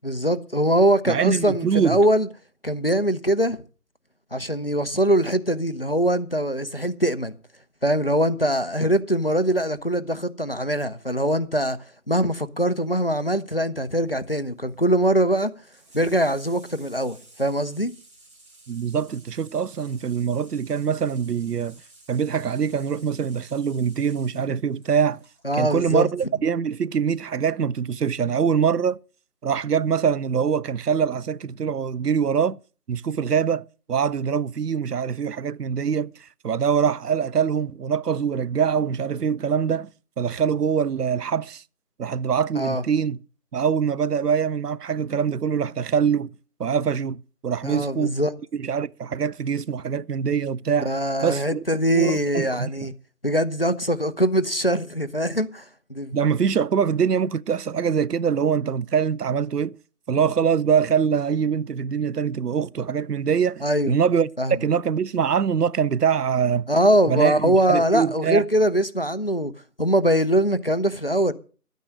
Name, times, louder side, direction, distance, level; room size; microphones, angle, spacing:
voice 1, 0.0-2.3 2.6-3.6 4.3-7.3 7.8-11.8 12.1-15.5 15.9-17.9 25.4-26.1 42.6-42.8 47.6-48.3 50.8-52.9 53.2-55.6 55.9-56.1 63.6-63.9 64.4-64.5 66.7-69.5 69.8-71.3, right 1 dB, 40° left, 0.6 m, -22 dB
voice 2, 1.1-2.0 18.7-21.7 22.1-25.2 25.6-29.0 29.4-32.6 32.9-36.1 36.4-39.9 40.2-41.6 42.0-43.2 43.5-46.3 46.6-48.2 48.5-50.9 51.2-51.6 51.9-52.7 56.1-59.7 60.1-66.6 67.1-68.4, right 7 dB, 90° right, 0.6 m, -23 dB
Water tap faucet / Sink (filling or washing), 14.1-25.9 27.2-27.3, right 2 dB, 20° right, 2.1 m, -53 dB
12.5 x 9.2 x 6.3 m
figure-of-eight pair, 165°, 46 cm